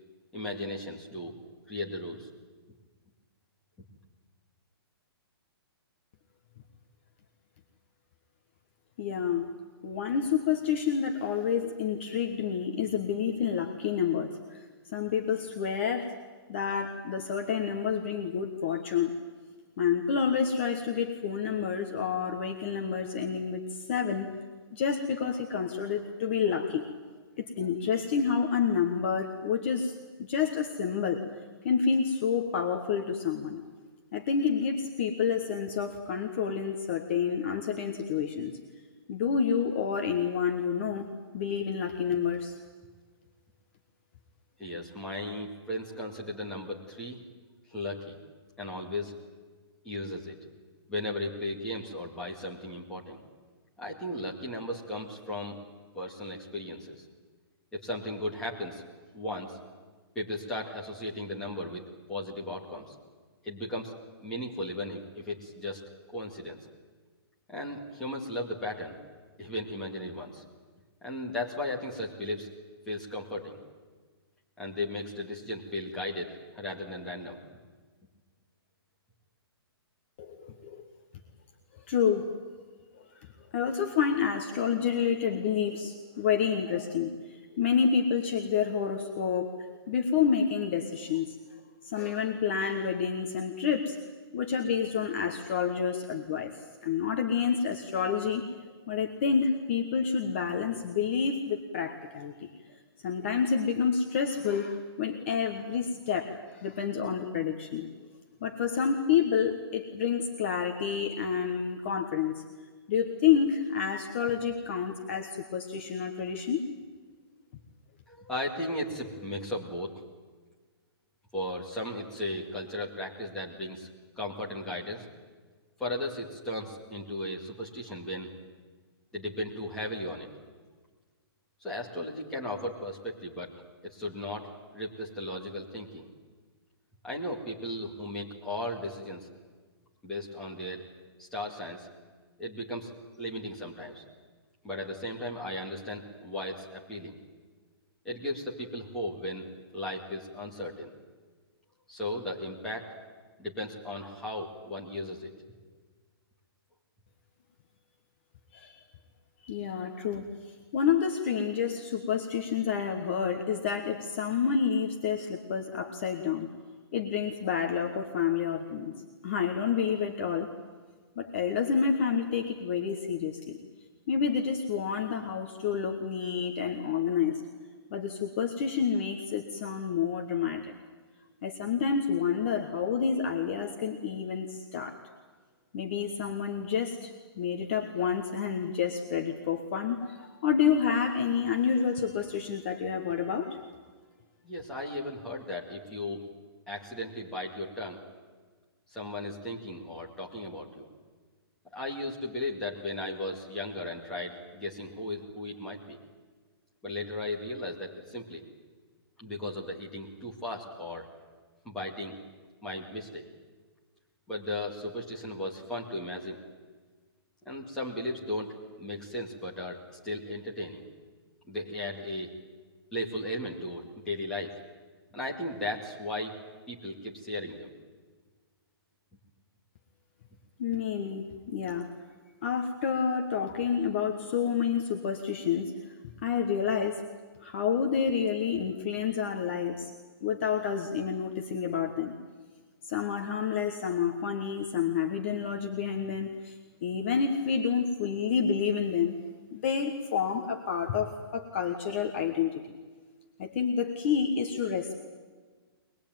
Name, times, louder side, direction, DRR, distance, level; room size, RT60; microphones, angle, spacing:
voice 1, 0.3-1.3 1.7-2.3 3.8-3.9 44.6-47.2 47.7-48.2 48.6-49.2 49.8-50.4 50.9-53.2 53.8-55.6 55.9-57.0 57.7-58.8 59.1-59.6 60.1-61.8 62.1-62.9 63.4-63.9 64.2-65.8 66.1-66.6 67.5-69.0 69.4-70.4 71.0-72.5 72.9-73.6 74.6-77.4 118.1-119.9 121.3-123.9 124.2-125.1 125.8-128.3 129.1-130.3 131.6-133.5 133.8-136.1 137.0-139.3 140.0-140.8 141.2-141.9 142.4-142.9 143.2-144.0 144.6-147.2 148.0-150.9 151.9-152.9 153.4-155.3 194.4-196.2 196.7-198.0 198.9-200.8 201.7-206.0 206.8-208.4 209.2-211.1 211.6-212.2 212.6-213.2 214.3-216.4 217.5-220.8 221.4-222.3 222.9-224.5 225.1-226.4 226.7-227.7, left 1 dB, 5° left, -4 dB, 2.3 m, -36 dB
voice 2, 9.0-9.5 9.8-14.6 14.9-16.1 16.5-19.1 19.8-24.3 24.7-26.9 27.4-31.2 31.6-33.6 34.1-38.6 39.1-42.5 80.2-80.8 81.9-82.3 82.9-83.3 83.5-91.4 91.8-94.0 94.3-96.5 96.8-98.4 98.9-102.5 103.0-107.9 108.4-112.4 112.9-116.6 158.5-158.8 159.4-166.5 166.9-168.9 169.2-170.5 171.2-173.6 174.1-177.4 177.9-180.7 181.4-185.0 185.7-193.6 230.6-231.9 232.4-235.9 236.2-237.0 237.4-239.9 240.2-242.1 242.8-249.2 249.5-252.8 253.4-255.0, left 7 dB, 30° left, 4 dB, 1.3 m, -29 dB
23.0 x 20.5 x 9.3 m, 1.4 s
hypercardioid pair, 175°, 13 cm